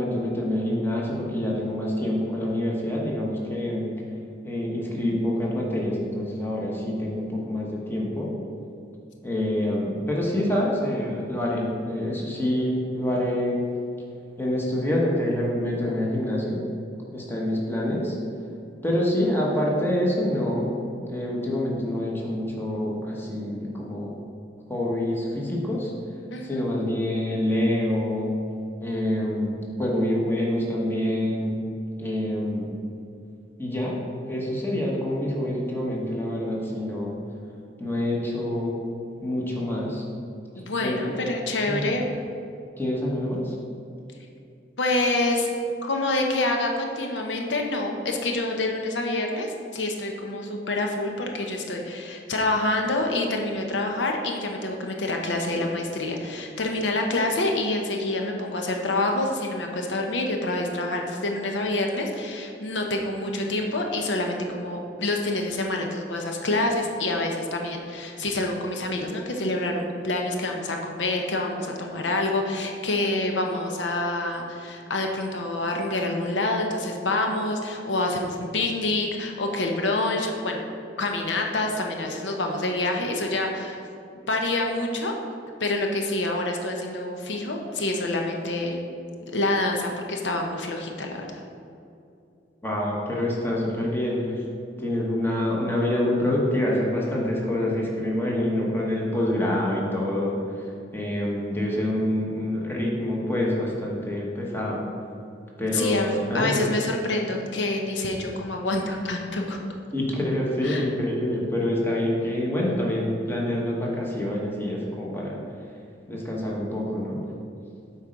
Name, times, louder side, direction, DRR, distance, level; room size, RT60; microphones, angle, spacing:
voice 1, 0.0-3.9 4.4-8.3 9.2-13.6 14.4-16.6 17.1-18.2 18.8-20.7 21.1-24.1 24.7-25.9 26.4-28.4 28.8-31.6 32.0-32.8 33.6-34.0 34.3-37.2 37.8-38.7 39.2-40.0 40.8-41.0 41.7-41.9 42.8-43.5 92.6-94.4 94.8-100.6 100.9-104.9 105.6-106.6 109.9-115.4 116.1-117.2, left 1 dB, 15° left, -3 dB, 1.2 m, -26 dB
voice 2, 26.3-26.6 40.6-42.0 44.8-45.5 45.8-80.6 81.0-83.8 84.3-85.1 85.6-88.9 89.3-91.3 105.7-109.6 110.6-110.9, left 2 dB, 85° left, 2 dB, 0.8 m, -27 dB
8.0 x 4.4 x 5.1 m, 2.5 s
head